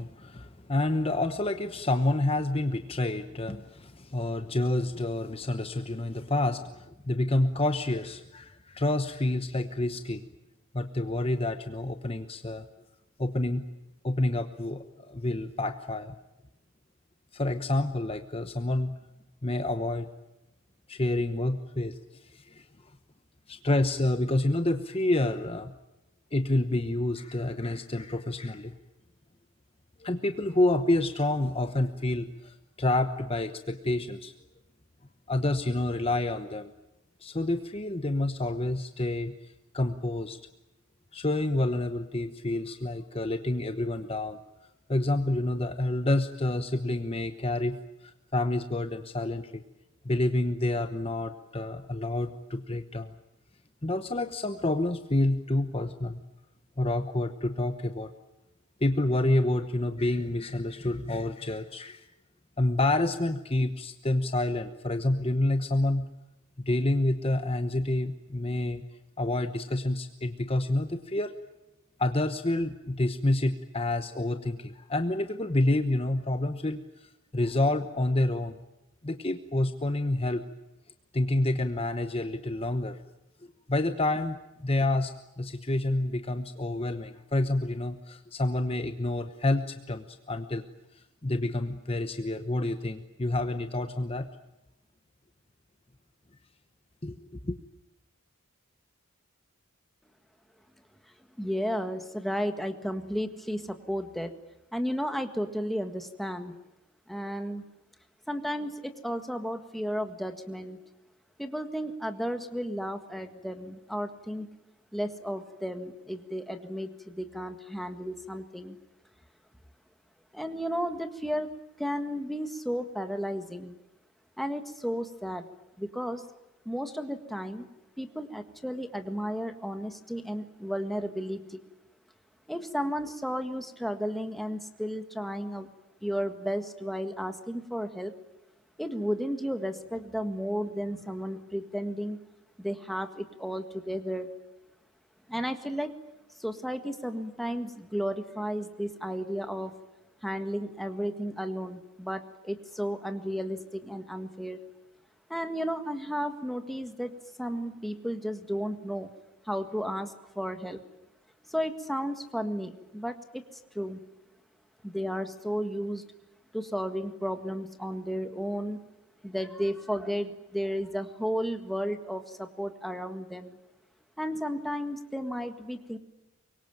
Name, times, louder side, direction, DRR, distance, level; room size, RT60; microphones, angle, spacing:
voice 1, 0.0-10.3 10.7-12.7 13.2-13.6 14.0-16.2 17.3-18.9 19.4-20.1 20.9-22.7 23.5-25.7 26.3-28.7 30.0-34.3 35.3-36.7 37.2-40.4 41.1-44.4 44.9-47.8 48.0-49.6 50.0-53.1 53.8-56.2 56.8-58.1 58.8-62.1 62.6-66.1 66.7-68.8 69.2-71.3 72.0-78.6 79.0-80.5 81.1-83.0 83.7-90.6 90.9-94.3 97.0-97.6, left 2 dB, 25° left, 8 dB, 1.0 m, -28 dB
voice 2, 101.4-104.3 104.7-106.5 107.1-107.6 108.3-110.8 111.4-114.5 114.9-118.8 120.3-123.7 124.4-125.5 125.8-126.2 126.6-127.7 128.0-131.6 132.5-135.7 136.0-138.1 138.8-142.2 142.6-144.3 145.3-145.9 146.4-149.8 150.2-154.6 155.3-159.1 159.4-160.8 161.5-164.0 164.8-166.0 166.5-168.8 169.2-173.6 174.2-176.0, equal, ahead, 6 dB, 1.6 m, -33 dB
24.5 x 23.0 x 9.1 m, 0.94 s
head